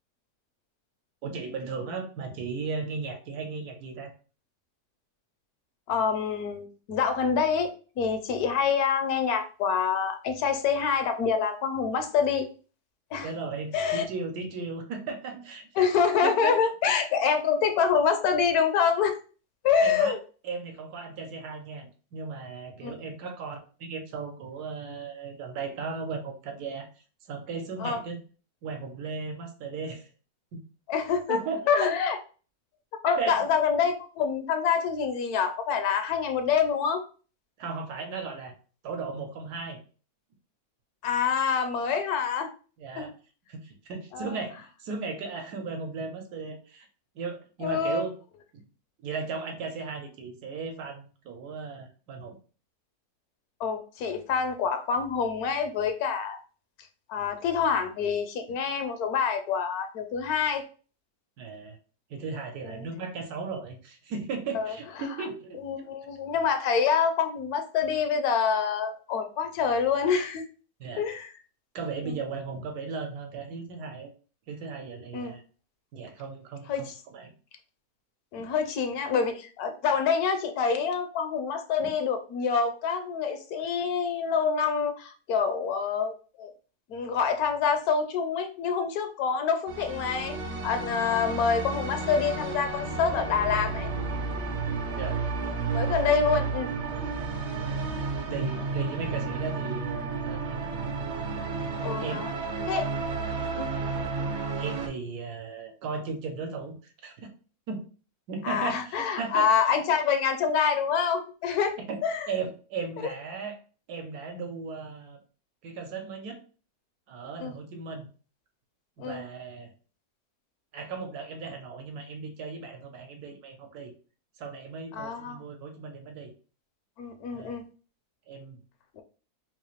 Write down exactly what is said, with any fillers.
Ủa chị bình thường á mà chị ờ, nghe nhạc chị hay nghe nhạc gì ta? Ờm, Dạo gần đây ấy, thì chị hay à, nghe nhạc của anh trai xê hai, đặc biệt là Quang Hùng Master D. Chết rồi, tí chiêu tí chiêu. Em cũng thích Quang Hùng Master D đúng không? Em á, em thì không có anh trai c hai nha, nhưng mà kiểu em có coi cái game show của ờ, gần đây có Quang Hùng tham gia, xong cái xuống nhạc Ờ. cái Quang Hùng Lê Master D. Ờ, dạo, dạo gần đây Quang Hùng tham gia chương trình gì nhở? Có phải là hai ngày một đêm đúng không? Không, không phải, nó gọi là tổ độ một không hai. À, mới hả? Dạ. Ờ. Suốt ngày suốt ngày cứ à, Quang Hùng Lê Master D. Nhưng, nhưng mà Ừ. kiểu vậy là trong anh trai c hai thì chị sẽ fan của ờ, Quang Hùng. Ồ, chị fan của Quang Hùng ấy, với cả à, thi thoảng thì chị nghe một số bài của Hiếu thứ hai. À, thì thứ hai thì là nước mắt cá sấu rồi. Ừ. Ừm, nhưng mà thấy uh, Quang Hùng Master D bây giờ ổn quá trời luôn. Dạ. Có vẻ bây giờ Quang Hùng có vẻ lên hơn cả Hiếu thứ hai á. Hiếu thứ hai giờ này Ừ, à, nhạc không không hơi không không bạn. ừ, hơi chìm nhá, bởi vì uh, dạo gần đây nhá, chị thấy uh, Quang Hùng Master D được nhiều các nghệ sĩ lâu năm kiểu uh, gọi tham gia show chung ấy, như hôm trước có Noo Phước Thịnh này, à, à, mời Quang Hùng Master D tham gia concert ở Đà Lạt này, Dạ. mới gần đây luôn. Ừ. Đi đi với mấy ca sĩ đó thì Ừ em đó. Thế. Ừ. em thì à, coi chương trình đối thủ. À, à, anh trai vầy ngàn chông gai đúng không? em em đã em đã đu à, cái concert mới nhất ở thành Ừ. phố Hồ Chí Minh. Ừ. Và à có một đợt em ra Hà Nội, nhưng mà em đi chơi với bạn thôi, bạn em đi nhưng mà em không đi. Sau này em mới vô, À. vô Hồ Chí Minh thì mới đi. Ừ. Ừ. À, Ừ. em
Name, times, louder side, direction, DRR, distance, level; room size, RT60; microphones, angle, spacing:
voice 1, 1.2-4.1 13.2-15.7 16.2-16.5 16.9-17.0 19.8-20.2 20.4-26.9 27.3-28.2 28.6-30.1 30.5-30.6 31.3-31.9 33.2-33.4 37.6-38.5 38.8-39.8 42.8-43.1 43.5-46.9 47.1-48.1 48.5-48.6 49.0-52.4 61.4-61.8 62.1-65.9 70.8-71.0 71.7-74.1 74.5-75.4 75.9-77.3 78.4-78.5 81.8-81.9 95.0-95.2 98.3-100.7 102.0-102.3 104.6-106.8 107.0-107.3 107.7-107.8 108.3-109.8 111.9-112.0 112.3-113.6 113.9-115.2 115.6-116.4 117.1-118.1 119.0-119.7 120.7-123.9 124.4-126.3 127.3-127.5 128.3-128.6, right 4 dB, 80° right, 5 dB, 1.2 m, -36 dB
voice 2, 5.9-7.7 8.0-12.5 13.1-13.3 13.7-14.1 15.8-19.2 19.6-20.2 22.8-22.9 27.8-28.0 30.9-31.4 31.7-32.2 33.0-37.0 41.0-42.5 42.9-43.1 44.1-44.3 47.6-48.0 53.6-56.4 57.1-60.6 64.5-64.7 65.6-70.5 71.0-71.3 72.0-72.1 75.1-75.3 76.7-76.9 78.3-86.5 86.9-90.4 90.6-93.9 95.7-96.7 101.8-102.3 102.7-102.9 103.5-103.7 108.4-111.8 112.0-112.3 117.4-117.5 119.0-119.2 124.9-125.4 127.0-127.6 129.0-129.1, left 6 dB, 75° left, 8 dB, 1.1 m, -26 dB
sound 1, 89.7-104.9, right 4 dB, 60° right, 0.8 m, -32 dB
4.0 x 2.4 x 3.1 m, 0.37 s
omnidirectional pair, 1.7 m